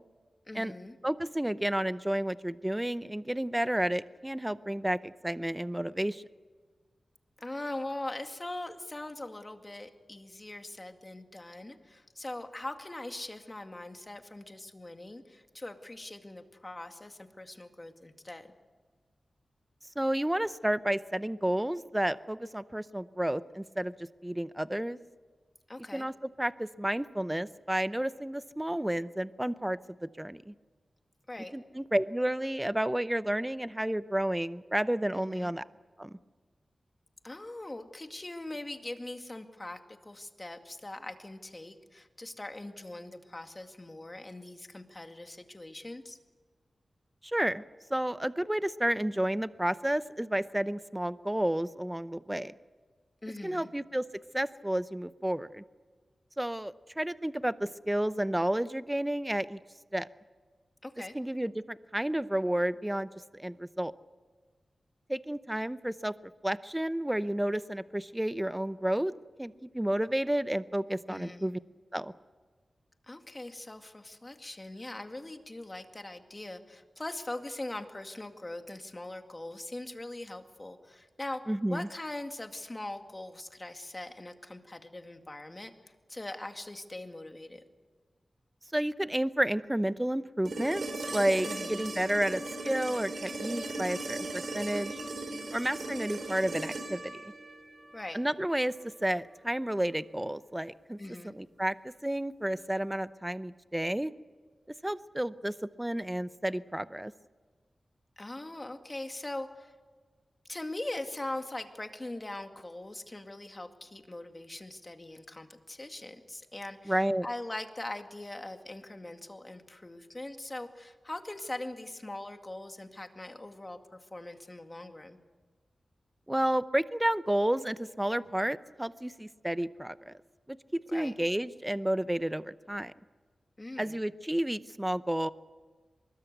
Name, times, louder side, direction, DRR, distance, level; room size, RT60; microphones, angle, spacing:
voice 1, 0.5-1.0 7.4-18.5 25.7-26.1 31.3-31.5 35.1-35.5 37.2-46.2 53.2-53.7 60.8-61.2 71.1-71.5 73.1-81.4 81.7-87.6 91.4-91.9 97.9-98.2 101.0-101.3 108.2-109.7 110.4-125.2 130.9-131.1 133.6-134.0, left 2 dB, 25° left, 6 dB, 2.1 m, -41 dB
voice 2, 1.0-6.2 20.0-25.0 25.9-30.5 31.5-35.6 36.0-36.1 47.2-47.6 47.9-52.5 53.4-54.1 54.3-55.6 56.4-59.6 59.9-60.1 61.1-63.9 65.1-66.1 66.4-69.1 69.4-71.6 71.9-72.1 81.5-81.9 88.7-90.8 91.1-95.0 95.5-97.2 98.1-98.7 99.0-101.0 101.3-104.1 104.8-107.1 116.9-117.3 126.3-130.2 130.5-132.9 133.8-135.3, right 1 dB, 10° right, 14 dB, 0.7 m, -31 dB
sound 1, 90.4-98.5 100.6-100.7, right 2 dB, 70° right, 4.1 m, -38 dB
23.5 x 21.0 x 8.2 m, 1.5 s
wide cardioid pair, 70°, 0 cm